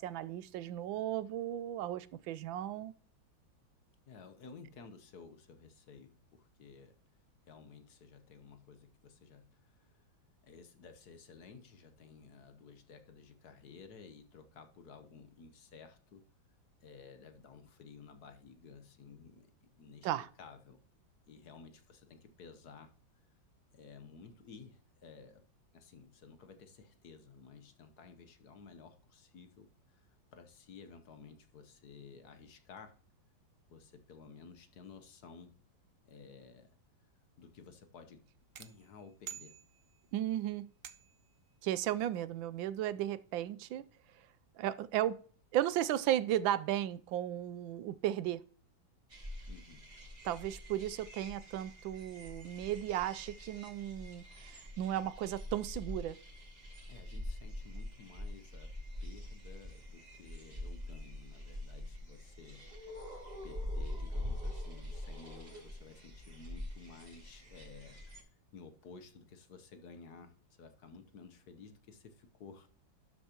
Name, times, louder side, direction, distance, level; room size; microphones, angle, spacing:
voice 1, 0.0-2.9 20.0-20.3 40.1-40.6 41.6-43.8 44.6-45.2 45.5-48.4 50.2-56.2, right 12 dB, 85° right, 1.3 m, -35 dB
voice 2, 4.1-7.0 7.5-10.0 10.4-16.3 16.8-20.1 20.4-20.8 21.3-22.9 23.7-25.4 25.7-33.0 33.7-35.6 36.0-36.7 37.4-38.3 38.6-39.6 49.5-49.9 56.9-58.7 59.0-72.7, left 5 dB, 60° left, 1.3 m, -55 dB
sound 1, 38.6-40.2 40.8-41.4, right 9 dB, 65° right, 0.8 m, -50 dB
sound 2, 49.1-68.2, left 1 dB, 20° right, 2.3 m, -44 dB
12.0 x 8.4 x 2.9 m
omnidirectional pair, 2.1 m